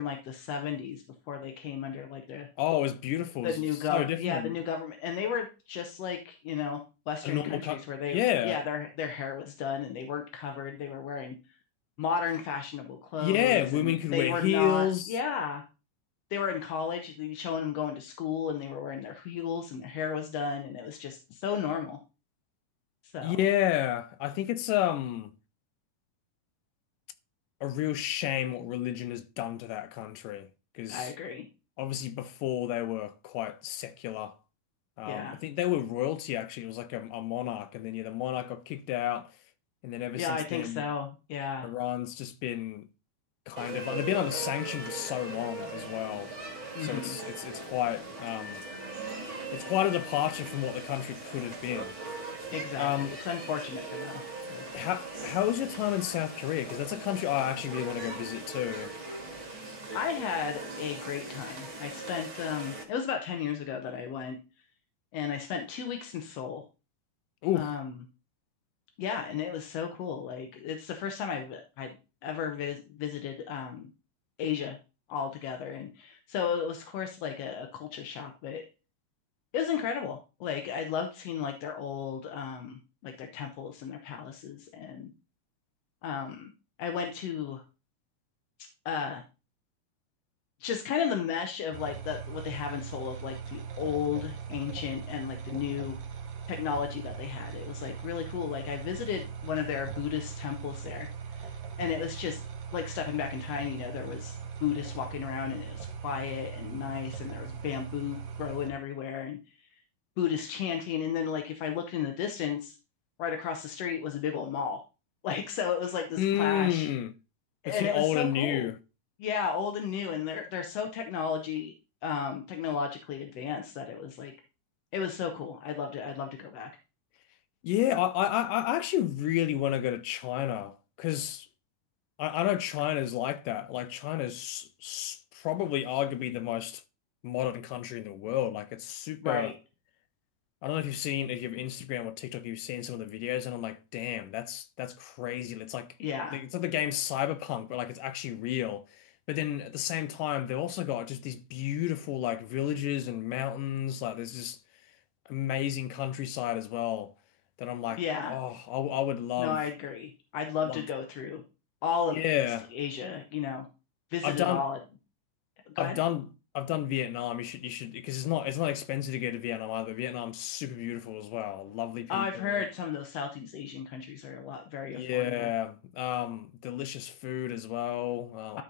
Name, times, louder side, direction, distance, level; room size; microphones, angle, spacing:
voice 1, 0.0-2.5 3.4-6.8 7.1-11.3 12.0-15.6 16.3-22.0 23.1-23.4 30.9-31.4 35.1-35.4 40.2-41.7 46.7-47.2 52.5-54.2 54.5-54.6 59.9-64.4 65.1-66.6 67.5-68.0 69.0-72.0 72.2-73.9 74.4-74.8 75.1-78.6 79.5-85.1 86.0-86.5 86.8-87.6 88.8-89.2 90.6-96.0 96.5-101.1 101.4-101.5 101.8-102.4 102.7-109.4 110.2-112.7 113.2-114.8 115.2-116.9 117.6-118.7 119.2-121.7 122.0-124.3 124.9-126.7 139.2-139.5 146.0-146.4 157.9-158.3 159.4-161.4 161.8-163.7 164.1-164.8 165.8-166.0 172.1-175.5, left 7 dB, 70° left, 1.6 m, -34 dB
voice 2, 2.6-3.6 3.9-4.5 7.2-7.8 8.1-8.6 13.2-15.1 23.2-25.3 27.6-30.5 30.8-31.1 31.8-34.3 35.0-39.3 39.8-40.8 41.6-42.9 43.5-46.3 46.8-48.6 49.5-52.0 52.8-53.1 54.7-58.9 67.4-67.7 116.2-117.1 117.7-118.8 127.6-131.5 132.2-136.8 137.2-139.5 140.6-145.9 146.3-148.8 149.3-154.6 155.3-157.1 157.6-158.0 158.3-159.6 160.7-160.8 162.1-162.7 164.2-164.6 165.8-166.3 166.6-172.3 174.9-178.6, left 13 dB, 90° left, 2.3 m, -31 dB
sound 1, 43.6-62.8, right 3 dB, 25° right, 1.7 m, -40 dB
sound 2, 91.7-108.7, right 7 dB, 75° right, 1.1 m, -40 dB
12.5 x 4.3 x 3.9 m
omnidirectional pair, 3.7 m